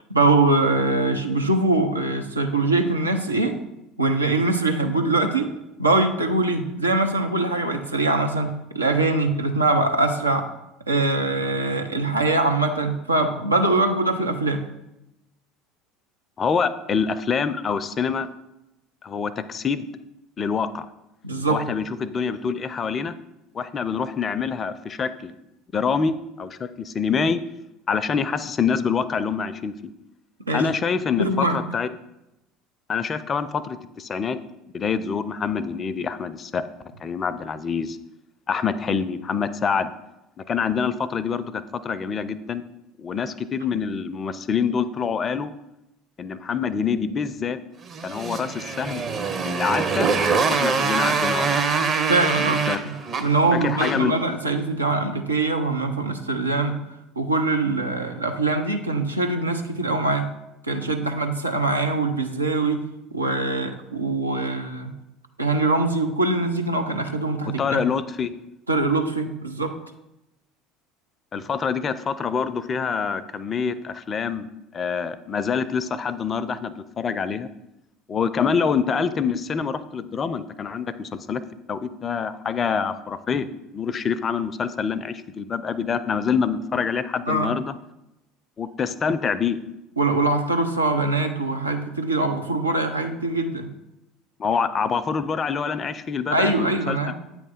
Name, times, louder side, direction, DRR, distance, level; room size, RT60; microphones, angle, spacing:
voice 1, 0.1-3.6 4.0-5.5 5.8-10.5 10.9-14.6 21.2-21.6 30.5-30.6 31.2-31.6 52.1-52.9 53.2-56.8 57.2-60.3 60.7-62.8 63.1-64.9 65.4-67.8 68.7-69.7 87.3-87.5 90.0-93.7 96.3-97.1, right 2 dB, 85° right, 4 dB, 0.5 m, -23 dB
voice 2, 16.4-18.3 19.0-19.9 20.4-20.9 21.5-23.1 23.5-25.3 25.7-27.4 27.9-29.7 30.5-31.9 32.9-34.4 34.7-36.6 37.0-38.0 38.5-39.9 40.4-42.6 43.0-45.5 46.2-47.6 48.0-49.0 49.4-50.1 50.5-51.6 52.5-52.8 53.5-54.1 67.6-68.3 71.3-74.5 74.7-77.5 78.1-81.4 81.7-83.5 83.7-87.7 88.6-89.6 94.4-97.1, left 6 dB, 35° left, 14 dB, 0.4 m, -26 dB
Motorcycle, 47.9-54.2, right 5 dB, 35° right, 0.7 m, -24 dB
8.6 x 3.2 x 5.0 m, 0.90 s
figure-of-eight pair, 65°, 0 cm